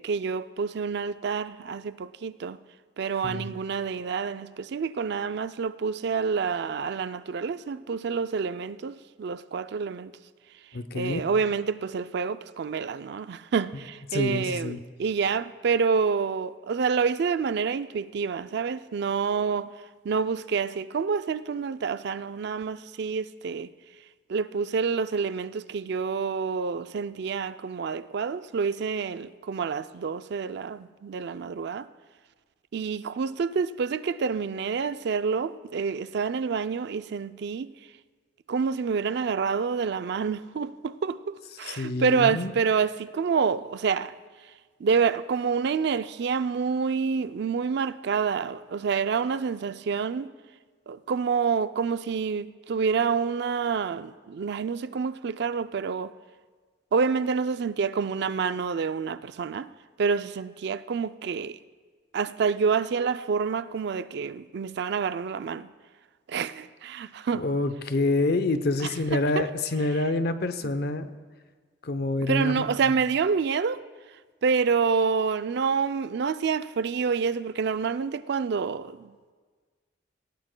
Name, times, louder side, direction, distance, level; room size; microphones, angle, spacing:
voice 1, 0.0-2.6 3.0-10.1 10.9-19.7 20.0-23.7 24.3-31.9 32.7-37.7 38.5-44.1 44.8-50.3 50.9-56.1 56.9-59.7 60.0-61.6 62.1-65.7 66.3-67.4 69.1-69.5 70.6-70.7 72.3-73.8 74.4-79.1, right 5 dB, 65° right, 0.4 m, -28 dB
voice 2, 10.7-11.2 14.1-14.8 41.6-42.5 67.3-71.1 71.8-72.7, left 2 dB, 60° left, 0.7 m, -27 dB
18.5 x 18.0 x 2.2 m
head